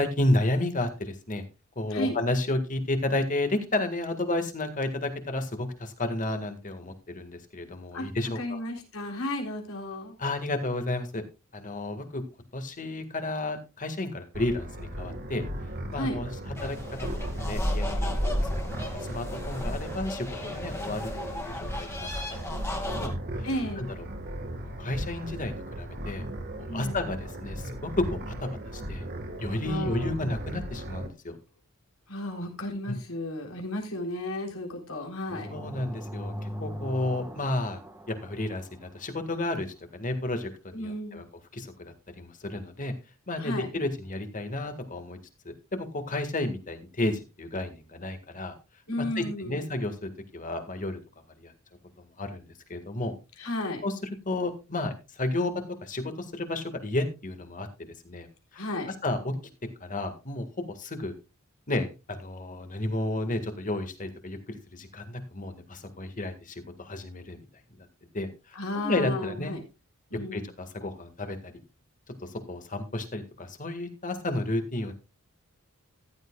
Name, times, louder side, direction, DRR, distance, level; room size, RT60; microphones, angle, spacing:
voice 1, 0.0-1.4 1.8-8.6 10.2-11.2 11.5-12.2 12.5-15.4 15.9-22.4 22.7-23.1 23.4-23.5 23.8-24.1 24.6-26.2 26.6-29.1 29.4-31.4 32.9-33.0 35.5-37.8 38.1-39.7 39.9-41.2 41.5-42.9 43.3-45.2 45.5-48.6 49.2-51.0 51.4-51.5 52.0-53.1 53.4-53.5 53.8-55.5 55.8-58.3 58.5-59.3 59.8-60.5 60.8-61.1 61.7-67.4 67.7-67.9 68.1-69.5 70.3-71.5 72.2-74.9, left 2 dB, 40° left, 7 dB, 1.9 m, -32 dB
voice 2, 8.4-10.1 15.9-16.2 23.4-23.9 26.7-27.0 29.6-30.3 32.1-35.5 40.7-41.2 43.4-43.7 48.9-49.7 53.4-53.8 58.5-58.9 68.6-69.6 70.1-70.4, left 1 dB, 90° left, 1 dB, 3.7 m, -33 dB
sound 1, 14.3-31.1, right 1 dB, 50° right, 1.8 m, -37 dB
sound 2, 16.6-23.1, left 1 dB, 15° left, 2.1 m, -33 dB
sound 3, 35.3-39.1, equal, 10° right, 1.4 m, -40 dB
14.5 x 11.0 x 2.4 m, 0.27 s
head